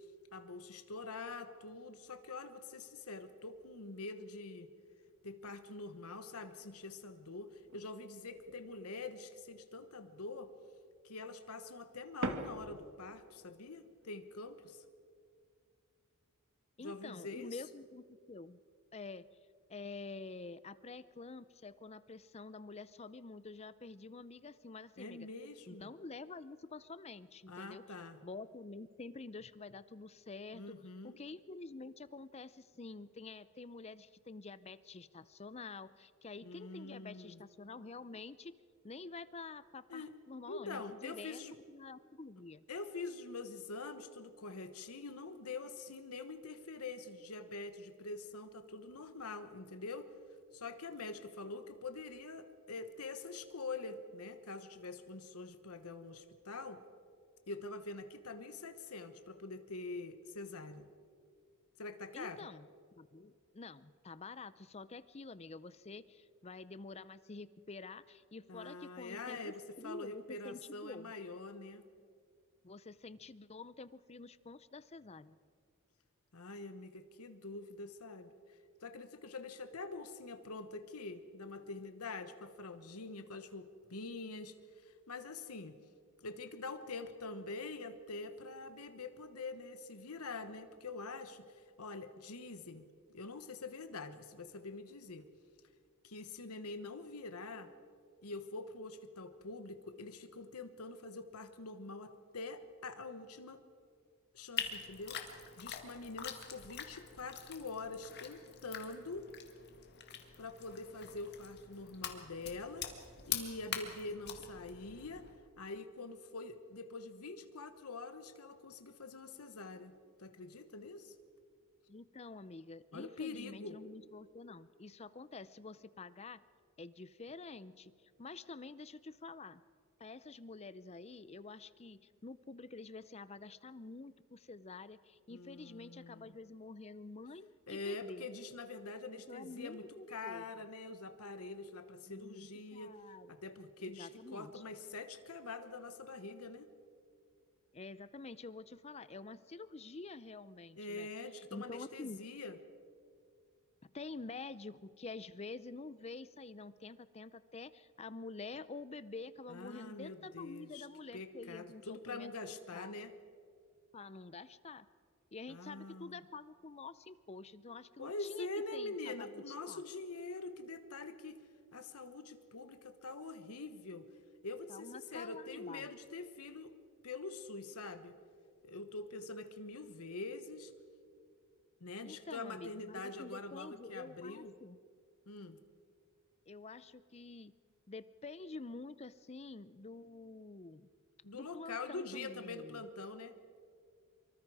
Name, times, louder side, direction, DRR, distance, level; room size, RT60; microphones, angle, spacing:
voice 1, 0.3-4.7 5.2-10.5 11.0-14.8 16.8-17.6 25.0-25.9 27.5-28.2 30.5-31.2 36.4-37.4 39.9-40.1 40.5-41.6 42.7-50.1 50.5-56.8 57.5-60.9 61.8-62.5 68.5-71.8 76.3-85.8 86.2-95.3 96.0-97.7 98.2-103.6 104.3-109.3 110.4-112.9 113.3-115.2 115.6-119.9 120.2-121.1 122.9-123.8 135.3-136.3 137.7-139.8 140.1-143.0 143.3-146.7 150.8-152.6 159.5-160.9 161.1-163.1 165.5-166.2 168.0-171.4 171.7-174.1 174.4-176.7 177.0-178.1 178.6-180.7 181.8-184.5 185.3-185.6 191.2-193.3, left 3 dB, 85° left, 10 dB, 1.1 m, -45 dB
sound 1, 3.3-3.9 4.3-4.5 4.9-7.3 7.6-8.9 9.3-10.3 10.6-11.4 11.7-13.3 13.8-14.9, right 1 dB, 60° right, 1.7 m, -46 dB
voice 2, 16.8-18.6 18.9-19.3 19.7-25.3 25.7-27.8 28.2-30.6 31.0-38.5 38.8-41.4 41.7-42.6 62.1-71.1 72.6-75.4 121.9-126.4 126.8-127.9 128.2-129.6 130.0-138.3 139.1-140.5 142.1-143.3 143.8-144.6 147.7-151.1 151.4-152.2 153.9-162.3 162.7-163.0 163.9-164.9 165.3-169.8 174.7-175.9 182.0-184.8 186.5-187.5 187.9-190.9 191.3-192.9, left 3 dB, 30° left, 16 dB, 0.5 m, -48 dB
sound 2, 104.6-115.4, left 8 dB, 50° left, 1.9 m, -45 dB
24.5 x 24.0 x 4.8 m, 2.2 s
head